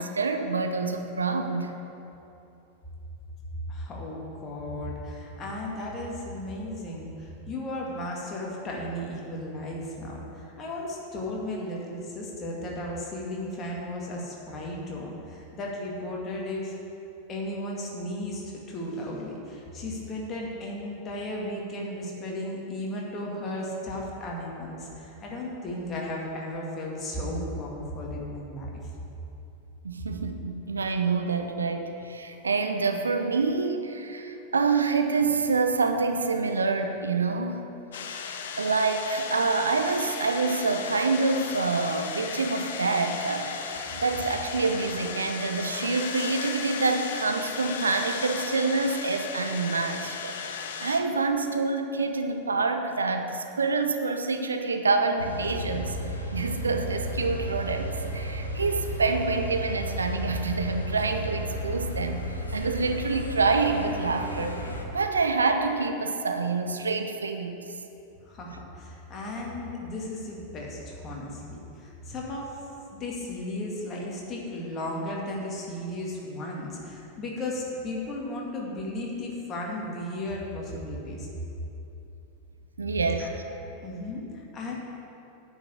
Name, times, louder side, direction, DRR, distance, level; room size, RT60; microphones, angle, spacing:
voice 1, 0.0-1.7 29.8-37.7 38.6-56.0 56.3-64.6 64.9-67.6 82.8-83.3, right 4 dB, 75° right, 6 dB, 0.7 m, -27 dB
voice 2, 3.7-16.7 17.3-18.4 18.7-28.7 68.3-81.3 83.2-83.3 83.8-84.7, left 1 dB, 25° left, -2 dB, 2.3 m, -35 dB
Hair Dryer, 37.9-51.0, left 6 dB, 60° left, 0.7 m, -36 dB
sound 1, 55.2-64.8, equal, 80° left, 1.1 m, -33 dB
9.9 x 6.2 x 8.1 m, 2.9 s
figure-of-eight pair, 90°, 0 cm